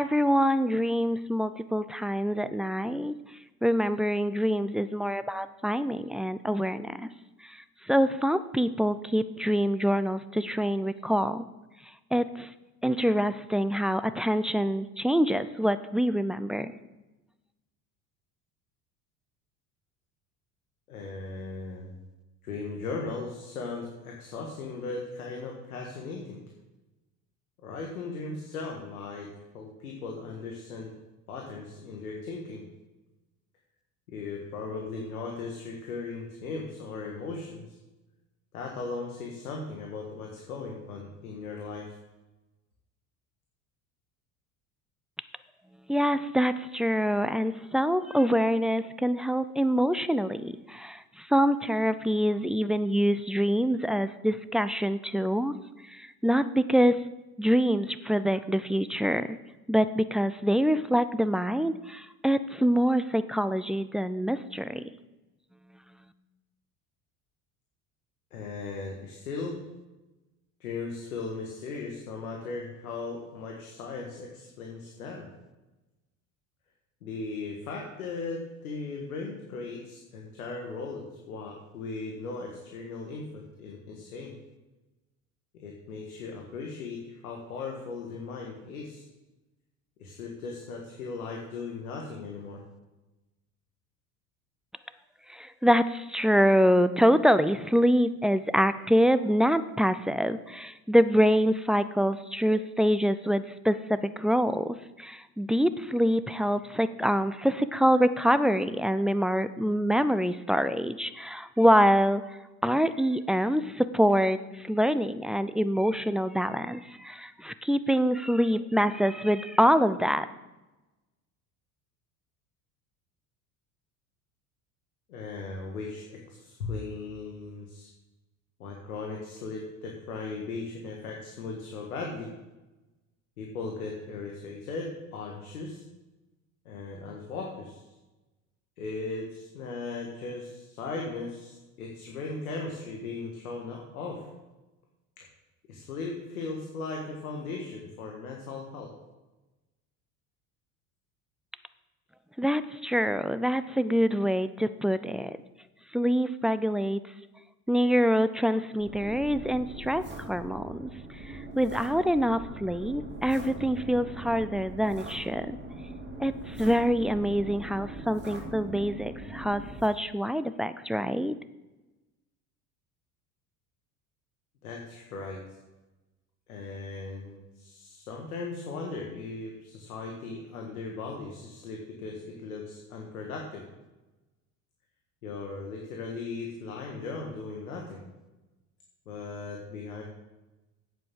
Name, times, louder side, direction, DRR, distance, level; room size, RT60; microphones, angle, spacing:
voice 1, 0.0-3.1 3.6-7.1 7.4-7.6 7.8-11.5 12.1-12.5 12.8-16.7 45.9-55.5 55.9-57.0 57.4-59.4 59.7-64.8 95.3-112.2 112.6-120.3 152.4-155.4 155.9-157.0 157.7-160.9 161.2-165.6 166.2-171.3, equal, ahead, 12 dB, 0.3 m, -25 dB
voice 2, 20.9-21.9 22.4-26.4 27.6-29.3 29.5-30.9 31.3-32.6 34.1-37.8 38.5-42.0 68.3-69.6 70.6-75.3 77.0-84.3 85.5-89.0 90.0-92.6 125.1-127.9 128.6-132.3 133.4-135.8 136.6-137.8 138.8-144.3 145.2-145.3 145.7-148.9 174.6-175.4 176.5-183.6 185.2-188.0 189.0-190.0, left 3 dB, 85° left, 0 dB, 1.6 m, -38 dB
sound 1, 158.8-169.9, right 1 dB, 25° right, 2.6 m, -41 dB
8.5 x 7.6 x 7.0 m, 1.1 s
hypercardioid pair, 70°, 43 cm